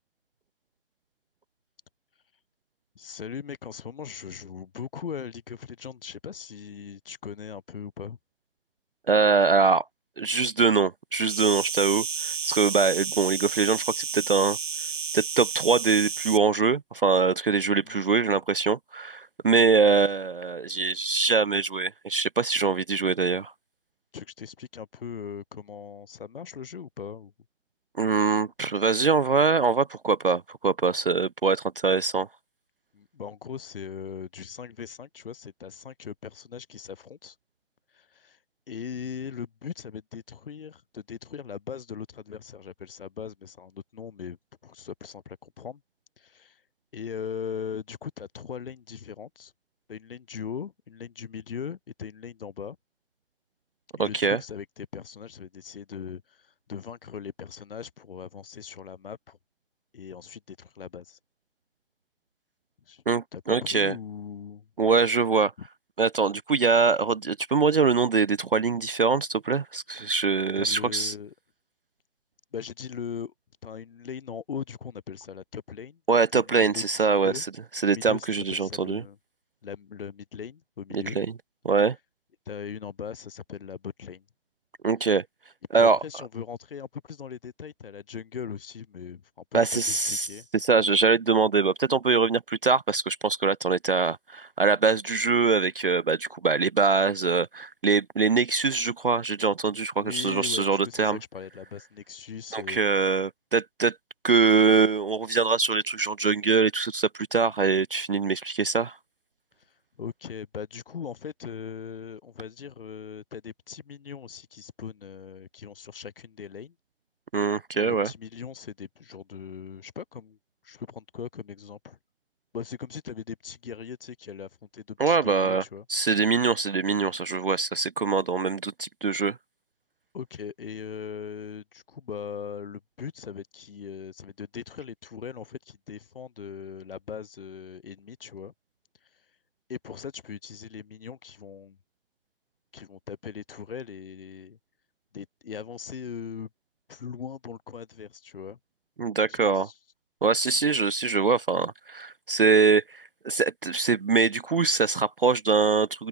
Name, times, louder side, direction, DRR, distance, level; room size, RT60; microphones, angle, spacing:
voice 1, 3.0-8.2 17.8-18.0 24.1-27.3 32.9-37.4 37.9-38.4 38.7-44.4 44.6-45.8 46.2-46.6 46.9-49.5 49.9-52.8 54.0-59.4 59.9-61.2 62.9-63.0 63.3-64.7 70.6-71.3 72.5-73.3 73.6-76.0 76.3-77.4 78.0-79.2 79.6-81.2 82.5-84.2 85.7-90.5 100.0-103.1 110.0-116.7 117.7-120.4 120.6-122.0 122.5-125.9 130.1-138.5 139.7-141.8 142.7-144.6 145.1-146.5 146.9-148.6 149.3-149.7, left 7 dB, 45° left, 3.4 m, -39 dB
voice 2, 9.1-9.8 10.2-14.6 15.1-23.5 28.0-32.3 54.0-54.4 63.1-64.0 64.8-65.5 66.0-71.1 76.1-77.5 77.8-79.0 80.9-81.3 81.6-82.0 84.8-85.2 85.7-86.0 89.5-90.3 90.5-101.2 102.5-104.0 104.2-109.0 117.3-118.1 125.0-125.6 125.9-129.4 149.0-149.7 150.2-156.1, right 4 dB, 45° right, 0.4 m, -23 dB
Insect, 11.3-16.4, right 6 dB, 70° right, 1.0 m, -32 dB
open air
figure-of-eight pair, 150°, 38 cm